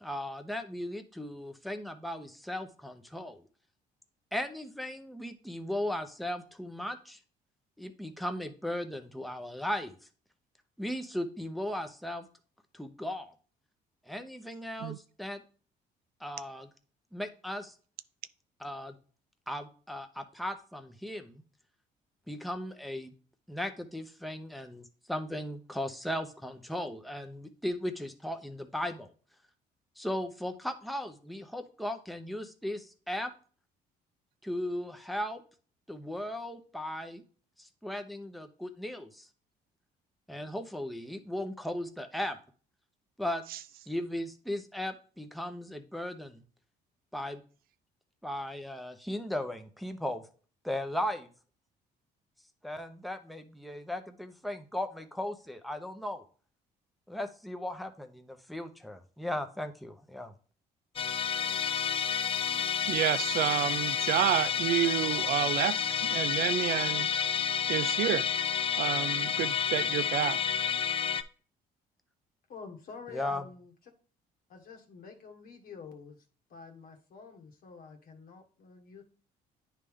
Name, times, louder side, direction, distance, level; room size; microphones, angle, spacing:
voice 1, 0.0-3.4 4.3-7.2 7.8-9.9 10.8-12.3 12.7-13.3 14.1-15.4 16.2-16.7 17.1-17.7 18.6-19.0 19.5-21.4 22.3-23.1 23.5-29.1 30.0-33.3 34.4-35.4 35.9-37.2 37.6-39.3 40.3-42.4 43.2-43.4 43.9-46.4 47.1-47.4 48.2-50.2 50.6-51.3 52.6-56.2 57.1-60.3 73.1-73.5, left 1 dB, ahead, 0.7 m, -37 dB
Musical instrument, 61.0-71.2, left 8 dB, 35° left, 0.4 m, -30 dB
voice 2, 62.9-67.1 67.7-68.3 68.8-70.4, right 12 dB, 60° right, 0.4 m, -30 dB
voice 3, 72.5-73.7 74.5-76.2 76.5-79.0, left 5 dB, 60° left, 1.3 m, -48 dB
9.7 x 3.3 x 3.6 m
cardioid pair, 110°, 17 cm